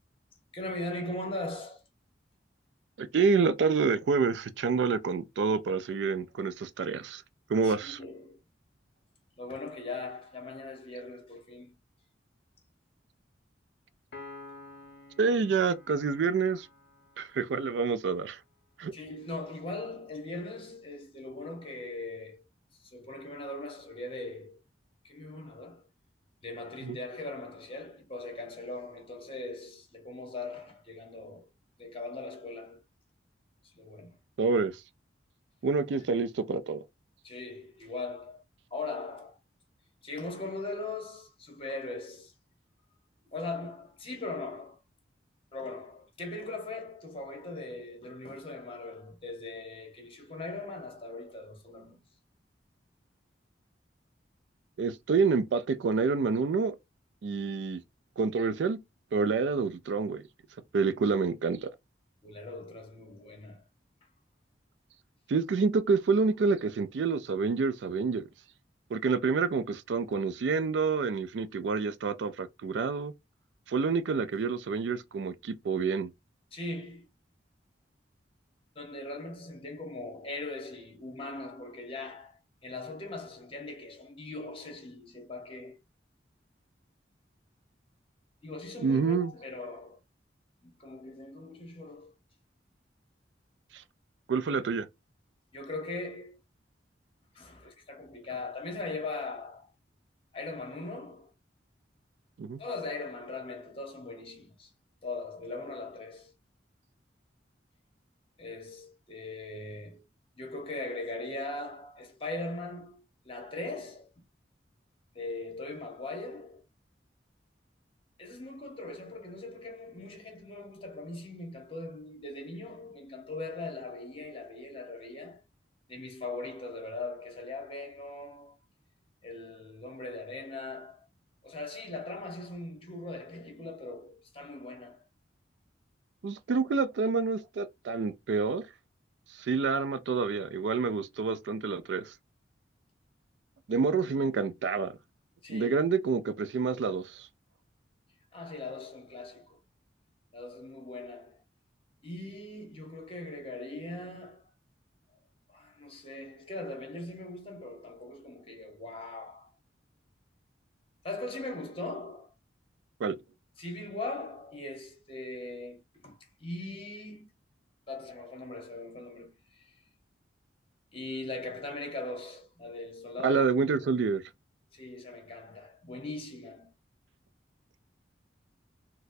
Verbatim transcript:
¿Qué onda, mi Dani? ¿Cómo andas? Aquí en la tarde de jueves, echándole con todo para seguir en- con estas tareas. ¿Cómo vas? Sí, lo bueno que ya, ya mañana es viernes por fin. Sí, ya casi es viernes, pero igual le vamos a dar. Sí, no, igual el viernes, este, lo bueno que se supone que me van a dar una asesoría de, ¿qué me van a dar? De matriz, de álgebra matricial y pues se canceló, entonces le podemos dar llegando, de acabando a la escuela, es lo bueno. Sobres. Uno aquí está listo para todo. Sí, igual. Ahora, seguimos con lo de los superhéroes. O sea, sí, pero no. Pero bueno, ¿qué película fue tu favorita de- del universo de Marvel? Desde que inició con Iron Man hasta ahorita, los Thunderbolts. Estoy en empate con Iron Man uno y controversial, pero la era de Ultron, güey. Esa película me encanta. La Era de Ultron es muy buena. Sí, es que siento que fue la única en la que sentía los Avengers Avengers. Porque en la primera como que se estaban conociendo, en Infinity War ya estaba todo fracturado. Fue la única en la que vi a los Avengers como equipo bien. Sí, donde realmente se sentían como héroes y humanos, porque ya en las últimas se sentían de que son dioses y sepa que. Digo, sí son muy buenos, Ujú. pero como que se ven con mucho choro. ¿Cuál fue la tuya? Yo creo que es que está complicada. También se la lleva Iron Man uno. Ujú. Todas de Iron Man, realmente, todas son buenísimas. Todas, de la uno a la tres. Este, yo creo que agregaría Spider-Man, la tres de Tobey Maguire. Eso es muy controversial porque no sé por qué mucha gente no le gusta, pero a mí sí me encantó de- desde niño, me encantó verla, la veía y la veía y la reveía. De mis favoritos, de verdad, que salía Venom, el Hombre de Arena. O sea, sí, la trama sí es un churro de película, pero está muy buena. Pues creo que la trama no está tan peor. Sí la arma todavía. Igual me gustó bastante la tres. De morro sí me encantaba. De Sí. grande como que aprecié más la dos. Ah, sí, la dos es un clásico. La dos es muy buena. Y yo creo que agregaría. Ah, no sé. Es que las de Avengers sí me gustan, pero tampoco es como que diga, wow. ¿Sabes cuál sí me gustó? ¿Cuál? Civil War y este. Y. Espérate, se me fue el nombre, se me fue el nombre. Y la de Capitán América dos, la del Ah, la soldado. de Winter Soldier. Sí, esa me encanta. Buenísima.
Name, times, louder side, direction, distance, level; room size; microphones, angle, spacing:
voice 1, 0.5-1.8 7.6-8.4 9.4-11.7 18.9-22.4 22.8-24.6 25.0-25.8 26.4-31.5 31.8-32.8 33.7-34.2 37.2-38.4 38.7-39.4 40.0-42.3 43.3-44.8 45.5-52.0 62.2-63.6 76.5-77.0 78.7-85.8 88.4-90.0 90.6-92.1 95.5-96.4 97.3-99.7 100.3-101.3 102.6-104.7 105.0-106.3 108.4-110.0 110.4-114.1 115.1-116.6 118.2-125.4 125.9-128.6 129.2-131.1 131.4-135.0 144.1-144.2 145.4-145.8 148.3-149.6 150.3-151.4 152.0-154.4 155.5-159.5 161.0-162.3 163.6-167.3 167.9-169.7 170.9-173.9 174.7-176.7, left 2 dB, 30° left, 1.0 m, -40 dB
voice 2, 3.0-7.2 7.5-8.0 15.2-16.7 17.2-18.4 18.8-18.9 26.8-27.0 34.4-34.7 35.6-36.8 54.8-56.8 57.2-57.8 58.2-58.8 59.1-60.2 60.7-61.7 65.3-68.2 68.9-73.1 73.7-76.1 88.8-89.3 93.7-93.8 94.3-94.9 102.4-102.6 136.2-138.6 139.4-142.1 143.7-144.9 145.5-147.3 163.0-163.2 173.2-174.2, right 5 dB, 80° right, 0.4 m, -28 dB
Piano, 14.1-17.7, left 2 dB, 65° left, 0.6 m, -50 dB
4.1 x 2.1 x 2.6 m
head